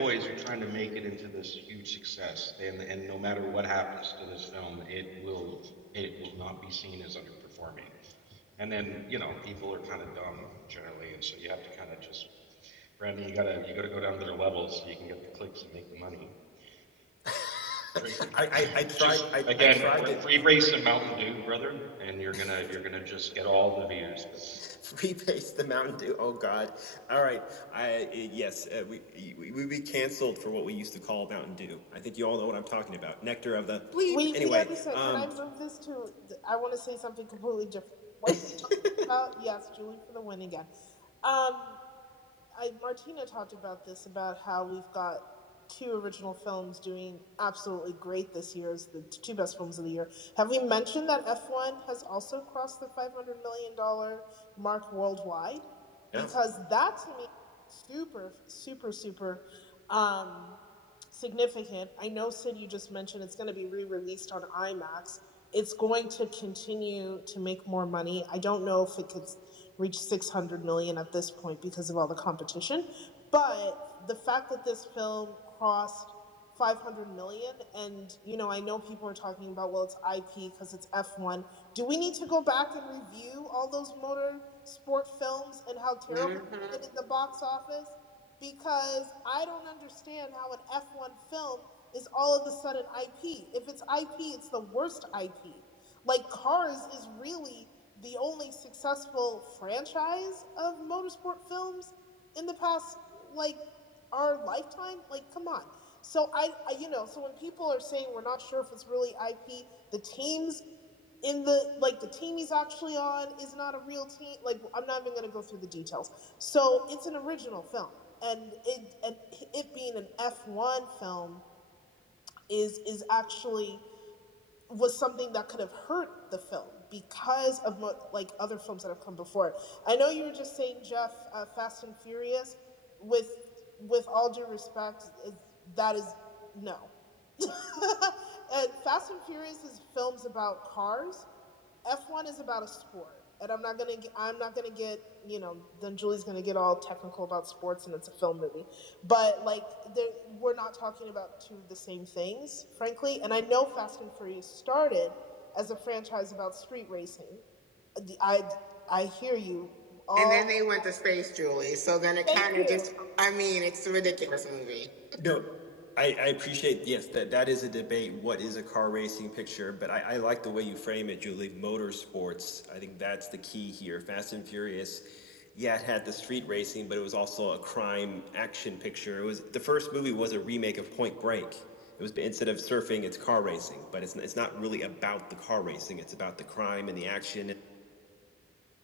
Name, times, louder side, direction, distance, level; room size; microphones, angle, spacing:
voice 1, 0.0-5.5 5.9-8.1 8.6-12.2 12.6-16.3 16.6-16.8 18.0-18.1 18.5-24.6, right 3 dB, 85° right, 1.9 m, -32 dB
voice 2, 17.2-20.2 22.3-22.6 24.5-34.7 34.9-35.3 38.3-38.4 38.8-39.1 56.1-56.3 165.2-165.5 166.0-181.6 182.0-187.5, left 3 dB, 55° left, 0.7 m, -32 dB
voice 3, 34.1-37.8 38.2-38.3 39.1-40.7 41.2-41.8 42.5-45.2 45.7-54.2 54.6-55.6 56.2-57.3 57.7-59.6 59.9-60.6 61.1-65.2 65.5-69.2 69.5-76.0 76.6-81.4 81.7-84.4 84.7-86.4 86.7-87.9 88.4-91.6 91.9-95.6 96.0-97.7 98.0-101.9 102.4-102.8 103.1-103.6 104.1-105.7 106.0-109.6 109.9-110.6 111.2-116.1 116.4-117.9 118.2-121.4 122.5-123.8 124.7-132.5 133.0-133.3 133.8-135.4 135.7-136.1 136.5-136.9 137.4-141.2 141.8-155.1 155.5-157.4 158.0-158.5 158.9-159.7 160.1-160.4 162.3-162.8, left 2 dB, 25° left, 0.5 m, -33 dB
voice 4, 86.1-86.8 160.2-162.8 163.2-164.9, right 3 dB, 70° right, 1.0 m, -29 dB
27.0 x 26.0 x 8.0 m
head